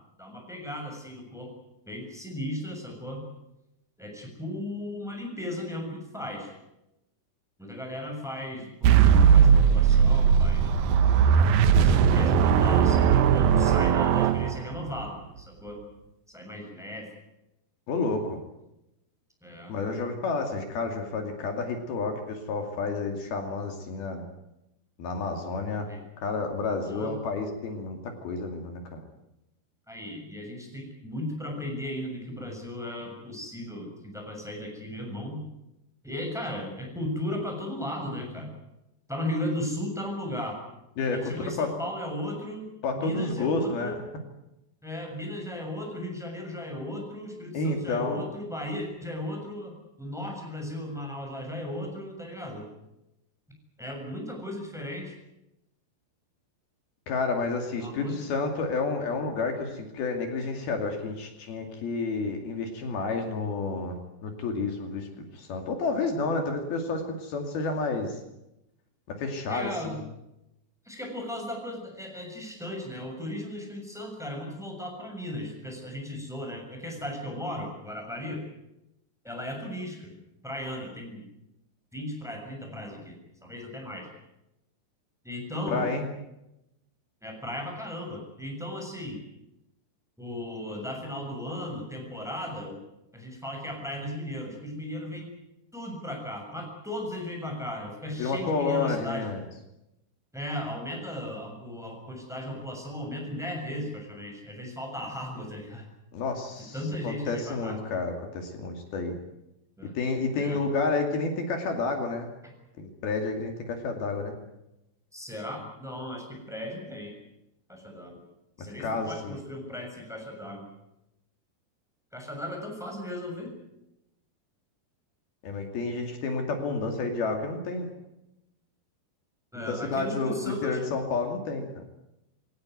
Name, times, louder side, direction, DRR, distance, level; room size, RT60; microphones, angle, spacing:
voice 1, 0.2-1.6 1.9-3.2 4.0-6.5 7.6-10.8 11.7-15.9 16.3-17.1 19.4-19.7 25.9-26.0 26.8-27.2 29.9-35.4 36.0-38.5 39.1-40.6 41.1-42.7 42.9-44.0 44.8-52.7 53.8-55.2 57.8-58.2 69.5-70.0 70.8-78.4 79.2-80.1 80.4-81.2 81.9-84.1 85.2-85.9 87.2-89.2 90.2-92.8 93.1-95.3 95.7-99.3 100.3-105.9 106.6-107.8 109.8-109.9 110.3-110.6 115.1-117.1 117.7-118.2 118.6-120.6 122.1-123.5 129.5-130.8, left 1 dB, ahead, 2 dB, 6.7 m, -36 dB
sound 1, 8.8-15.0, right 7 dB, 70° right, 2.8 m, -19 dB
voice 2, 17.9-18.4 19.7-24.2 25.0-25.9 26.2-29.0 41.0-41.7 42.8-44.0 47.5-48.2 57.1-68.2 69.1-70.0 85.7-86.0 98.2-99.4 106.1-109.2 110.0-112.3 112.8-114.3 118.6-119.4 125.4-127.9 129.7-131.8, left 3 dB, 70° left, 4 dB, 4.3 m, -30 dB
23.5 x 18.0 x 9.4 m, 0.87 s
omnidirectional pair, 4.6 m